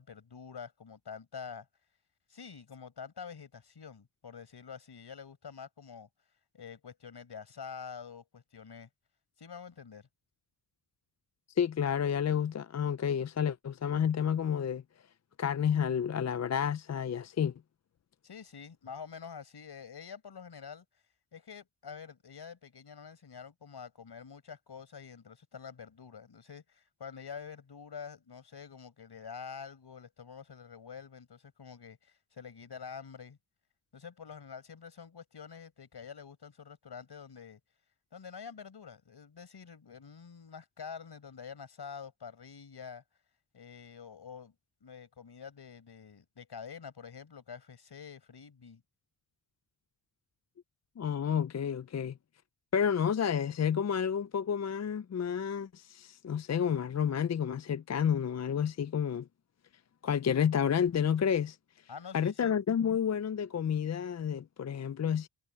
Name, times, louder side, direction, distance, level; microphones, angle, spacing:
voice 1, 0.0-1.7 2.3-6.1 6.5-8.9 9.4-10.1 18.2-20.8 21.3-33.4 33.9-37.6 38.1-43.0 43.5-44.5 44.8-48.8 61.9-62.5, left 6 dB, 65° left, 4.9 m, -47 dB
voice 2, 11.6-14.8 15.4-17.5 51.0-52.2 52.7-59.3 60.0-61.6 62.1-65.3, left 8 dB, 40° left, 0.4 m, -30 dB
wide cardioid pair, 130°, 44 cm